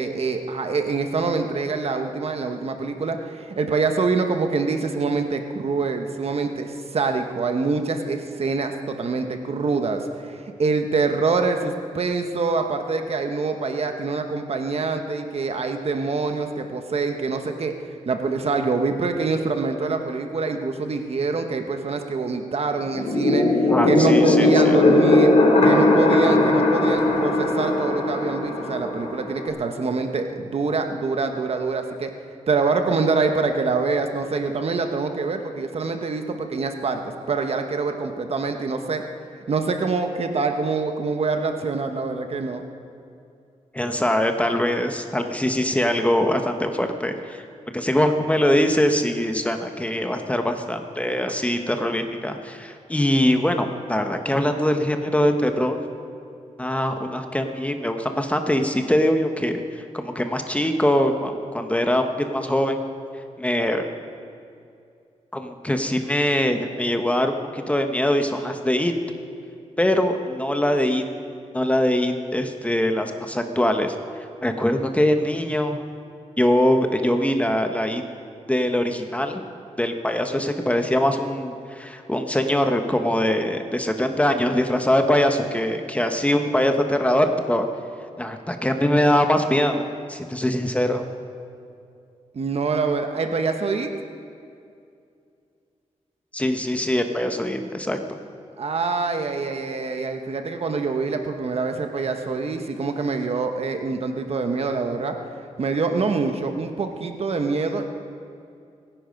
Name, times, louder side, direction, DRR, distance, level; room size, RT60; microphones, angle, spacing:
voice 1, 0.0-17.7 18.1-25.3 25.6-32.1 32.5-39.0 39.5-42.6 92.3-93.9 98.6-105.1 105.6-107.9, right 4 dB, 55° right, 6 dB, 1.2 m, -25 dB
sound 1, 22.9-29.5, left 2 dB, 60° left, 3.1 m, -19 dB
voice 2, 23.7-24.7 43.7-47.4 47.7-55.8 56.6-62.8 63.4-63.9 65.3-68.9 69.8-71.0 71.5-74.0 74.4-75.8 76.4-78.0 78.5-79.4 79.8-87.7 88.2-89.8 90.1-91.0 96.3-98.0, left 1 dB, 10° left, 5 dB, 1.2 m, -22 dB
25.0 x 11.0 x 5.3 m, 2.4 s
wide cardioid pair, 95°, 12 cm